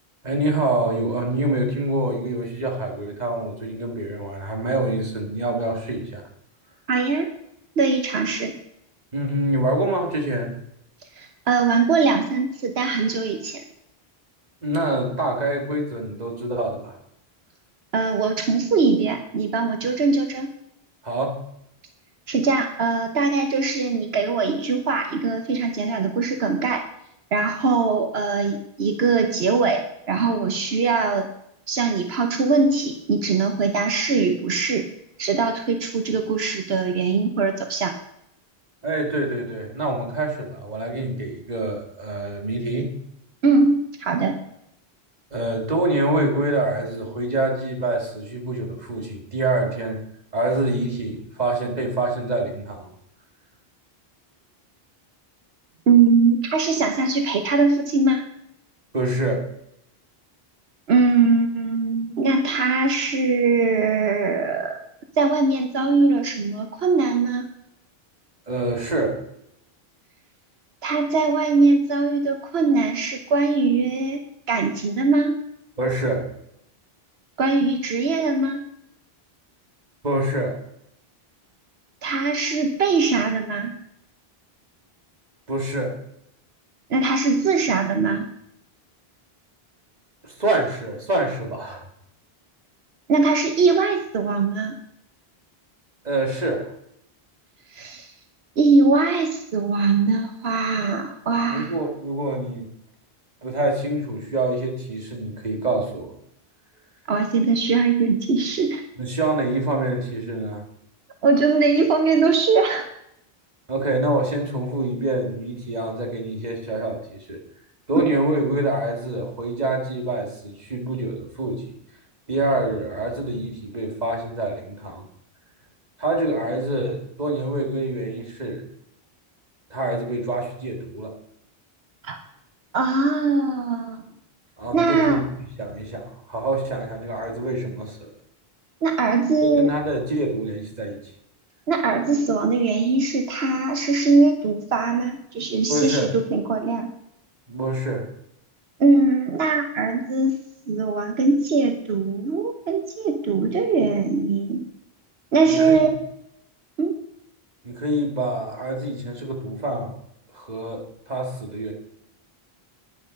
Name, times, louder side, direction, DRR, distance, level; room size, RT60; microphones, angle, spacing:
voice 1, 0.2-6.2 9.1-10.5 14.6-17.0 21.0-21.4 38.8-42.9 45.3-50.0 50.3-52.9 58.9-59.5 68.5-69.2 75.8-76.3 80.0-80.6 85.5-86.0 90.2-91.8 96.0-96.7 101.5-102.7 103.4-106.1 109.0-110.6 113.7-117.4 117.9-121.6 122.3-125.1 126.0-128.6 129.7-131.1 134.6-135.2 135.6-138.1 139.4-141.1 145.7-146.1 147.5-148.1 155.5-155.9 157.6-159.9 160.3-161.7, right 2 dB, 40° right, 2 dB, 2.3 m, -26 dB
voice 2, 6.9-7.3 7.8-8.5 11.2-13.6 17.9-20.5 22.3-26.8 27.3-31.3 31.7-34.8 35.2-37.9 43.4-44.4 55.9-58.2 60.9-64.8 65.2-67.4 70.8-74.2 74.5-75.4 77.4-78.6 82.0-83.7 86.9-88.3 93.1-94.7 97.7-98.1 98.6-101.8 107.1-108.8 111.2-112.9 132.0-132.2 132.7-134.0 134.7-135.2 138.8-139.7 141.7-146.9 148.8-150.3 150.7-154.6 155.3-156.0 156.8-157.0, right 4 dB, 80° right, 6 dB, 1.2 m, -21 dB
10.5 x 9.9 x 5.3 m, 0.76 s
omnidirectional pair, 1.0 m